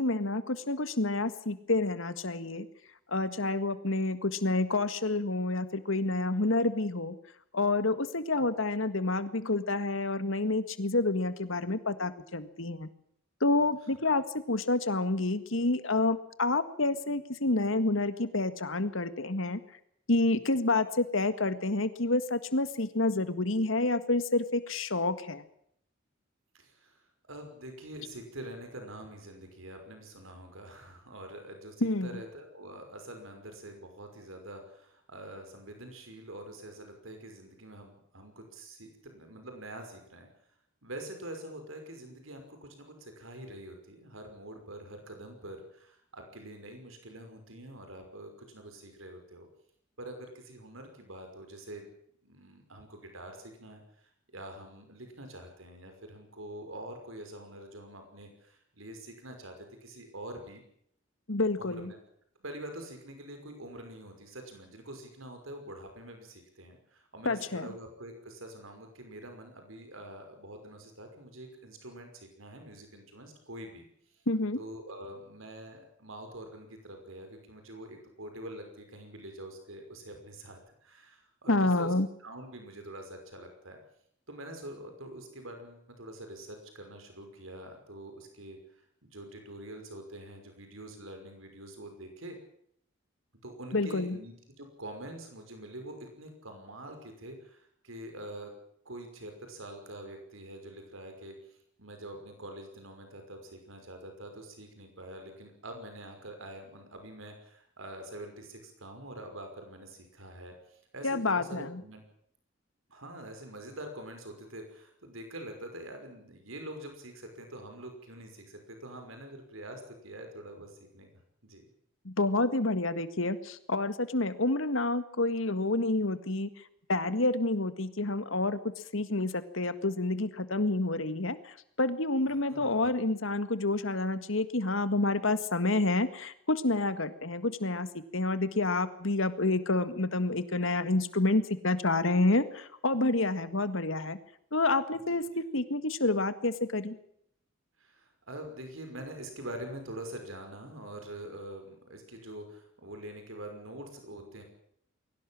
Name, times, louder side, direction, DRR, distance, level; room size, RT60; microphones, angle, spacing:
voice 1, 0.0-2.7 3.1-7.1 7.5-12.9 13.4-19.6 20.1-25.4 31.8-32.2 61.3-61.9 67.3-67.7 74.3-74.6 81.5-82.1 93.7-94.2 111.0-111.8 122.1-126.5 126.9-144.2 144.5-147.0, left 2 dB, 80° left, 12 dB, 1.8 m, -29 dB
voice 2, 26.5-27.0 27.3-40.3 40.8-49.5 50.0-51.9 52.2-53.8 54.3-60.6 61.6-62.0 62.4-73.9 74.6-81.9 82.2-83.8 84.3-88.6 89.0-92.4 93.4-98.5 98.9-112.0 112.9-121.1 121.4-121.6 132.3-132.8 144.9-145.0 147.8-154.4, right 1 dB, 90° right, 5 dB, 5.7 m, -45 dB
22.0 x 18.0 x 7.5 m, 0.68 s
head